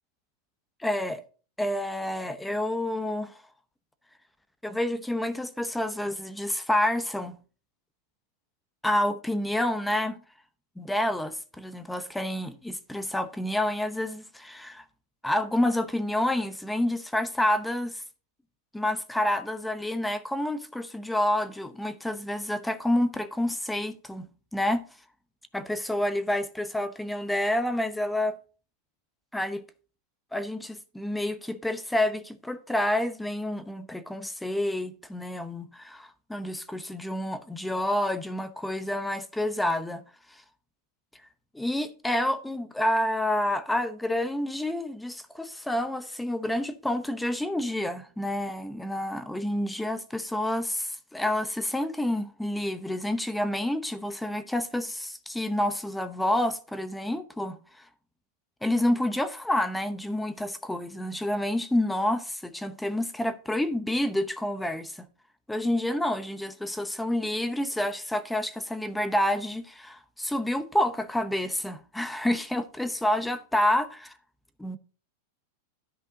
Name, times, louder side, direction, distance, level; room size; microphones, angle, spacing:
voice 1, 0.8-1.2 1.6-3.4 4.6-7.4 8.8-10.2 10.8-14.8 15.2-18.0 18.7-24.8 25.5-28.4 29.3-29.6 30.3-40.0 40.3-40.4 41.5-57.9 58.6-65.1 65.5-74.1 74.6-74.8, left 1 dB, 5° left, 0.8 m, -28 dB
12.5 x 5.5 x 3.8 m
supercardioid pair, 145°, 0 cm